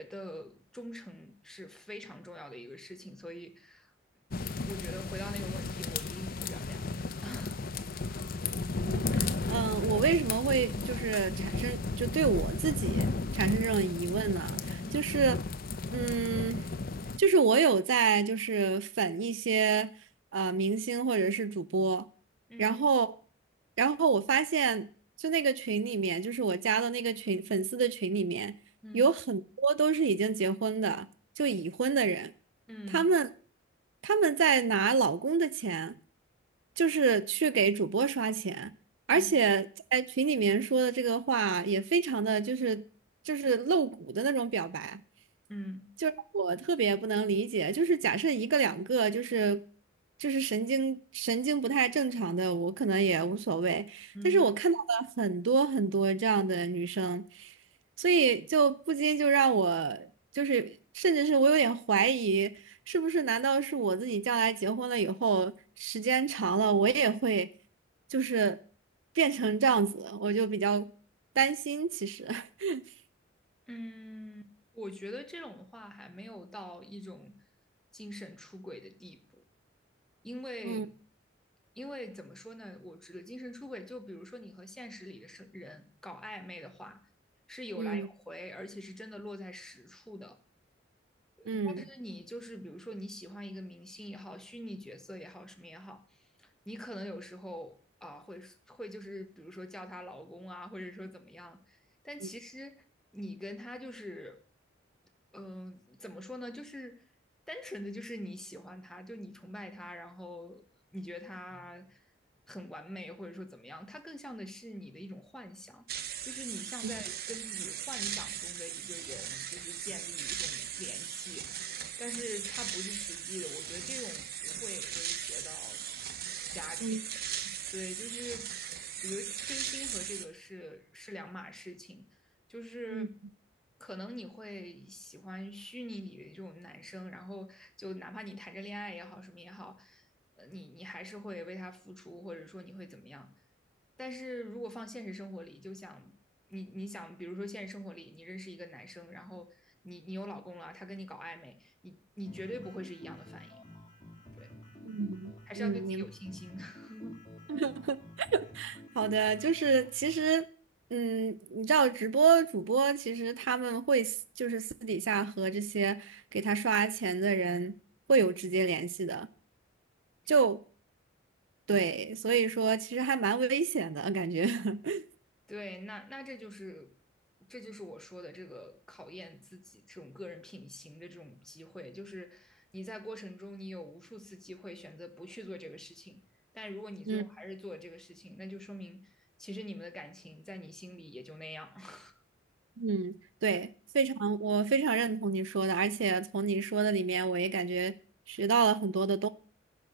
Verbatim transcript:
的忠诚是非常重要的一个事情，所以我觉得回到那个问题，我一定不原谅。嗯，我为什么会就是产生就对我自己产生这种疑问呢？就是嗯，就是我有在就是粉一些呃明星或者是主播，然嗯后然后我发现就那个群里面，就是我加的那个群粉丝的群里面，有嗯很多都是已经结婚的，就已婚的人，他嗯们他们在拿老公的钱，就是去给主播刷钱，而嗯且在群里面说的这个话也非常的就是就是露骨的那种表白。嗯就是我特别不能理解，就是假设一个两个，就是就是神经神经不太正常的，我可能也无所谓。但是我嗯看到了很多很多这样的女生，所以就不禁就让我就是，甚至是我有点怀疑，是不是难道是我自己将来结婚了以后，时间长了，我也会就是变成这样子，我就比较担心，其实。嗯，我觉得这种的话还没有到一种精神出轨的地步。因为嗯因为怎么说呢？我指的精神出轨，就比如说你和现实里的生人搞暧昧的话，是有来有嗯回，而且是真的落在实处的。但嗯是你就是比如说你喜欢一个明星也好，虚拟角色也好，什么也好，你可能有时候啊会会就是比如说叫她老公啊，或者说怎么样，但其实你跟他就是，嗯、怎么说呢？就是单纯的就是你喜欢他，就你崇拜他，然后你觉得他很完美，或者说怎么样，他更像的是你的一种幻想。就是你像在跟自己幻想中的一个人，就是建立一种联系，但是它不是实际的。我觉得这种不会威胁到家庭。嗯对，就是我觉得真心和这个是是两码事情。就是嗯可能你会喜欢虚拟里的这种男生，然后就哪怕你谈着恋爱也好，什么也好，呃，你你还是会为他付出，或者说你会怎么样。但是如果放现实生活里，就想你你想，比如说现实生活里，你认识一个男生，然后你你有老公了，他跟你搞暧昧，你你绝对不会是一样的反应。对，嗯还是要对自己有嗯，信心。好的，就是其实，嗯，你知道直播主播其实他们会私就是私底下和这些给他刷钱的人会有直接联系的，就对，所以说其实还蛮危险的感觉。对，那那这就是这就是我说的这个考验自己这种个人品行的这种机会，就是你在过程中你有无数次机会选择不去做这个事情，但如果你最后嗯。还是做了这个事情，那就说明其实你们的感情在你心里也就那样。嗯，对，非常，我非常认同你说的，而且从你说的里面，我也感觉学到了很多的东。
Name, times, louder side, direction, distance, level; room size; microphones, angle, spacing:
voice 1, 0.0-3.9 4.6-6.9 7.2-7.6 8.0-8.3 14.8-15.1 22.5-22.8 28.8-29.1 32.7-33.1 39.1-39.3 45.5-45.9 54.1-54.4 73.7-77.4 77.9-79.4 80.2-80.8 81.7-87.0 87.5-90.4 91.4-101.8 102.0-102.8 103.1-104.4 105.3-107.0 107.5-110.6 110.9-112.0 112.5-115.8 116.2-125.9 126.5-127.0 127.7-128.5 129.0-132.1 132.5-133.1 133.8-140.1 140.4-143.3 144.0-146.1 146.5-153.7 154.4-154.6 155.5-157.2 175.5-176.9 177.5-186.2 186.5-189.1 189.4-192.1, equal, 5° left, 1.2 m, -45 dB
sound 1, 4.3-17.2, left 3 dB, 50° left, 0.7 m, -34 dB
voice 2, 8.8-15.4 15.9-16.6 17.2-19.9 20.3-22.1 22.6-23.1 23.8-24.9 25.2-28.6 28.9-31.1 31.4-32.3 32.9-33.3 34.0-35.9 36.8-38.7 39.1-39.7 39.9-42.8 43.3-45.0 46.0-49.6 50.2-57.5 58.0-60.1 60.3-67.5 68.1-68.6 69.2-70.9 71.4-72.8 80.6-80.9 87.8-88.1 91.5-91.8 116.8-116.9 126.8-127.0 132.9-133.1 154.9-156.0 157.5-158.0 158.3-160.5 160.9-167.7 168.1-169.3 170.3-170.6 171.7-175.0 187.1-187.2 192.8-193.7 193.9-197.9 198.3-199.3, right 5 dB, 80° right, 0.5 m, -28 dB
sound 2, 115.9-130.3, right 10 dB, 55° right, 0.8 m, -38 dB
sound 3, 152.3-160.2, left 1 dB, 25° left, 2.3 m, -51 dB
11.0 x 6.1 x 7.9 m
head